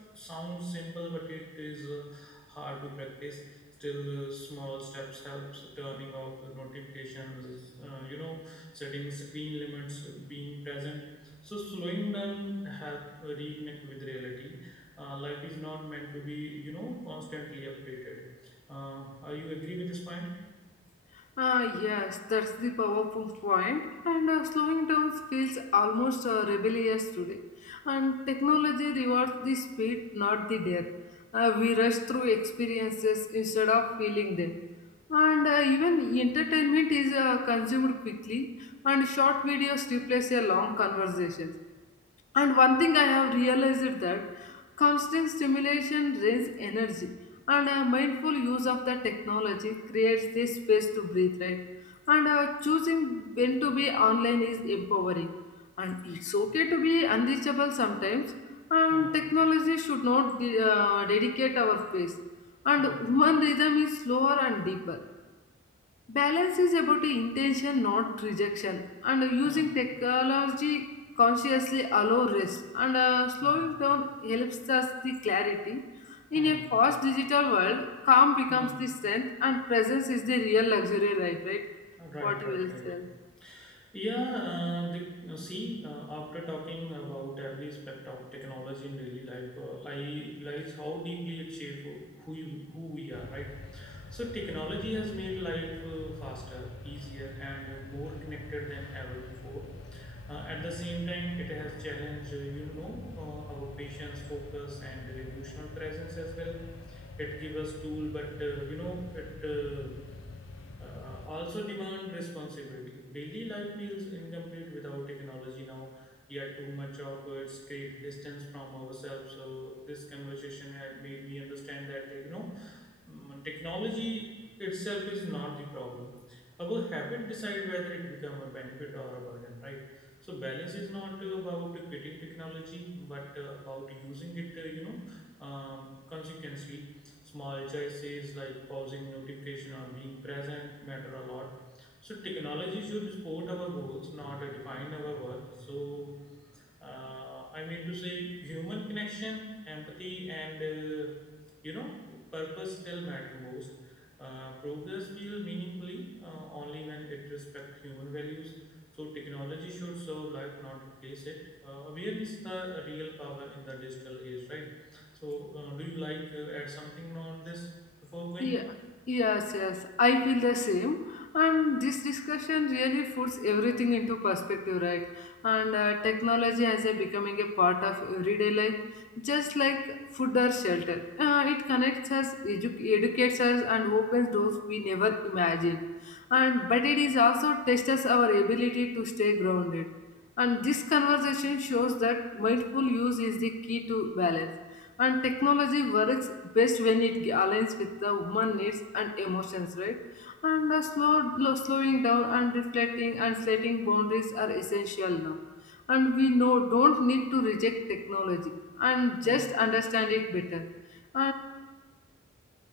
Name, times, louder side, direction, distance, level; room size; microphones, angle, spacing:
voice 1, 0.1-11.0 11.4-20.3 58.9-59.2 62.8-63.0 69.4-69.7 73.4-73.6 76.3-76.7 78.5-78.7 82.0-82.9 83.4-93.5 93.7-99.7 99.9-106.6 106.9-110.0 110.8-124.3 124.6-141.5 141.8-146.1 146.5-151.1 151.6-158.5 159.0-164.6 164.9-167.7 168.0-168.6 209.2-209.4, equal, 5° left, 1.4 m, -40 dB
voice 2, 21.4-30.9 31.3-34.6 35.1-38.5 38.8-41.6 42.3-47.1 47.5-51.6 52.1-55.3 55.8-58.3 58.7-62.2 62.6-65.0 66.1-70.9 71.2-75.8 76.1-81.7 82.2-83.1 168.4-168.7 169.1-178.8 179.2-185.8 186.1-189.9 190.4-205.4 205.9-210.7 211.1-211.3, left 4 dB, 40° left, 0.4 m, -27 dB
sound 1, 93.1-111.3, left 2 dB, 85° left, 0.6 m, -45 dB
10.5 x 6.5 x 2.9 m
head